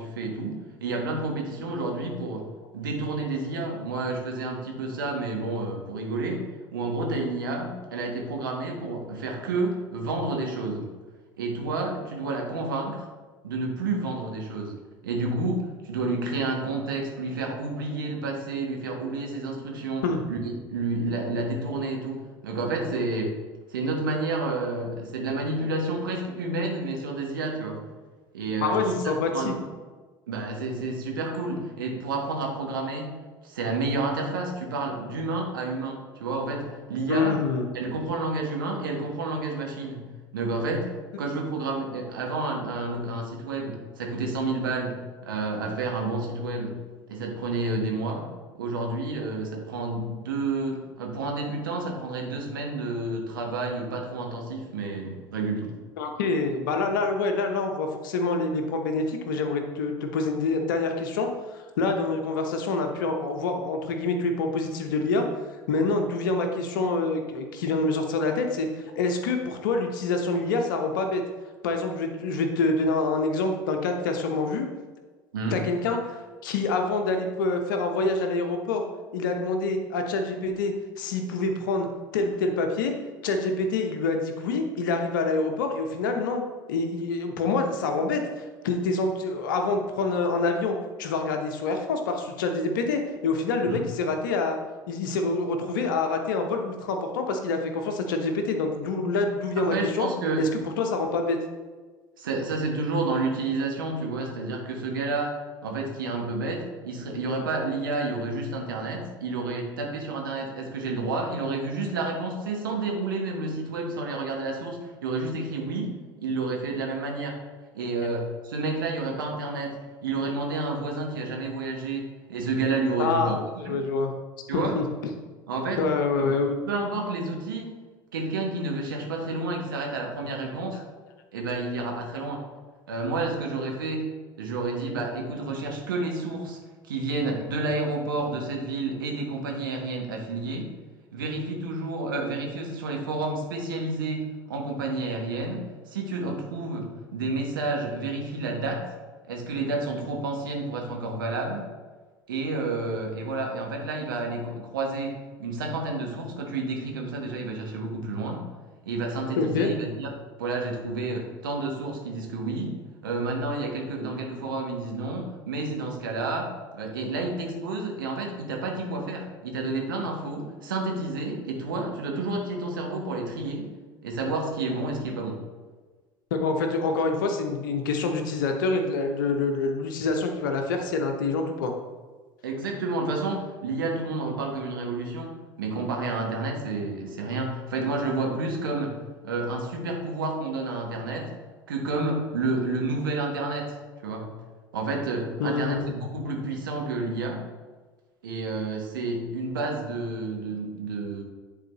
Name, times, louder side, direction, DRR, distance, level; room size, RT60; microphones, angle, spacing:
voice 1, 0.0-2.5 2.7-6.5 6.7-10.9 11.4-13.1 13.4-14.8 15.0-23.4 23.7-27.8 28.3-29.0 29.3-29.6 30.3-33.2 33.4-37.4 37.7-40.9 41.2-46.8 47.1-48.3 48.6-55.7 75.3-75.6 93.7-93.8 99.6-100.5 102.2-105.3 105.6-115.9 116.2-117.4 117.7-119.7 120.0-123.4 123.6-123.8 124.5-124.8 125.5-125.8 126.2-126.4 126.7-127.7 128.1-130.8 131.3-132.5 132.9-134.1 134.4-136.6 136.9-140.7 141.1-148.8 149.3-151.7 152.3-155.1 155.4-158.4 158.8-160.1 160.4-173.7 174.0-175.4 182.4-185.3 185.6-189.0 189.2-191.3 191.7-193.7 194.0-194.3 194.7-197.4 198.2-201.2, right 3 dB, 75° right, 1 dB, 1.2 m, -30 dB
voice 2, 28.6-29.5 37.1-37.7 56.0-61.3 61.8-65.3 65.7-71.2 71.6-74.7 75.5-78.8 79.1-81.9 82.1-82.9 83.2-86.4 86.7-90.7 91.0-94.6 94.9-100.1 100.4-100.5 100.8-101.4 123.0-124.1 124.5-124.9 125.8-126.6 159.4-159.7 176.3-181.7 195.4-195.9, left 3 dB, 70° left, 5 dB, 0.8 m, -26 dB
10.0 x 4.1 x 3.0 m, 1.4 s
figure-of-eight pair, 65°, 11 cm